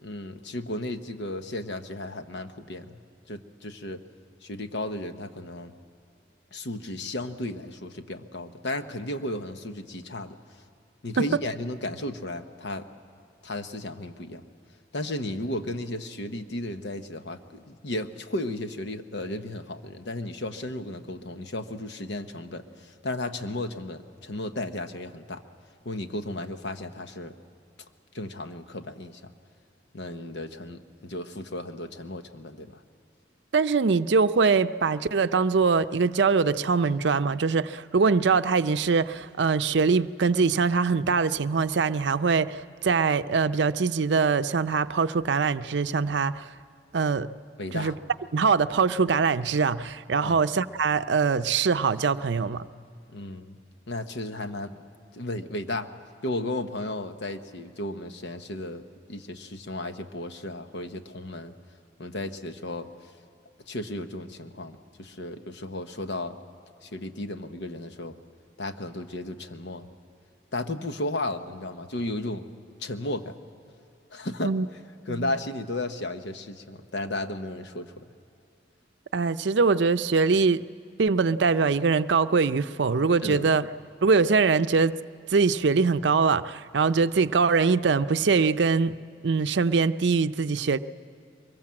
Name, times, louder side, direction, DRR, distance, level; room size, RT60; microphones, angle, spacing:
voice 1, 0.0-3.0 3.3-4.0 4.4-5.7 6.5-10.4 11.0-12.9 13.4-14.4 14.9-25.4 25.8-27.3 28.1-29.2 29.9-32.8 47.6-47.9 50.2-50.4 53.1-53.6 53.9-54.7 55.1-55.9 56.2-61.5 62.0-62.9 63.7-66.4 66.8-68.2 68.6-69.9 70.5-72.4 72.8-73.3 74.1-74.5 75.1-78.0 83.2-83.5, left 1 dB, 75° left, 8 dB, 1.1 m, -34 dB
voice 2, 33.5-46.4 46.9-47.3 47.7-47.9 48.3-52.7 74.4-74.7 75.1-75.3 79.1-80.6 81.0-83.7 84.0-84.9 85.3-88.9 89.2-90.8, right 4 dB, 80° right, 12 dB, 0.5 m, -23 dB
24.0 x 22.0 x 7.5 m, 2.5 s
head